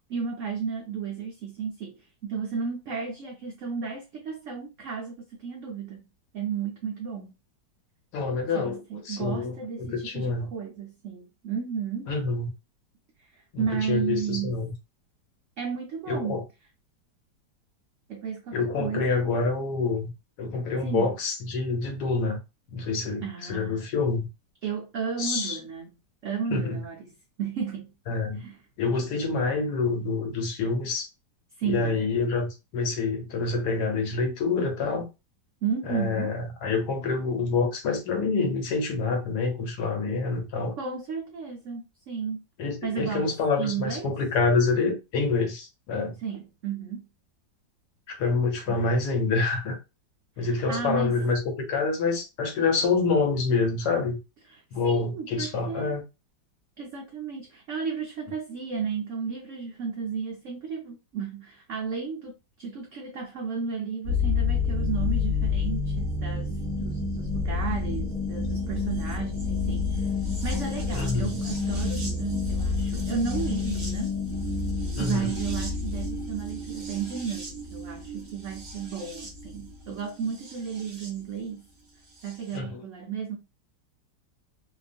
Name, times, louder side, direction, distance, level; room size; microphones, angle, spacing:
voice 1, 0.1-7.4 8.5-12.1 13.2-14.7 15.6-16.4 18.1-19.3 20.8-21.2 23.2-23.9 24.6-27.9 28.3-28.6 31.6-32.0 35.6-36.4 40.8-42.4 42.8-44.1 46.2-47.1 48.7-48.9 50.4-51.2 54.5-56.0 56.8-70.1 70.4-74.2 75.0-81.7 82.2-83.4, right 6 dB, 85° right, 0.6 m, -33 dB
voice 2, 8.1-8.8 9.1-10.5 12.1-12.5 13.5-14.7 16.1-16.4 18.5-20.1 20.4-22.4 22.7-24.3 25.2-25.6 26.5-26.8 28.1-28.4 28.8-31.1 31.7-35.1 35.9-40.7 42.6-46.2 48.1-49.8 50.4-54.2 54.7-56.0 70.9-71.4 75.0-75.3 82.5-82.8, left 4 dB, 70° left, 1.2 m, -27 dB
sound 1, 64.0-81.1 82.3-82.4, left 4 dB, 40° right, 0.6 m, -29 dB
2.9 x 2.3 x 2.4 m
omnidirectional pair, 2.0 m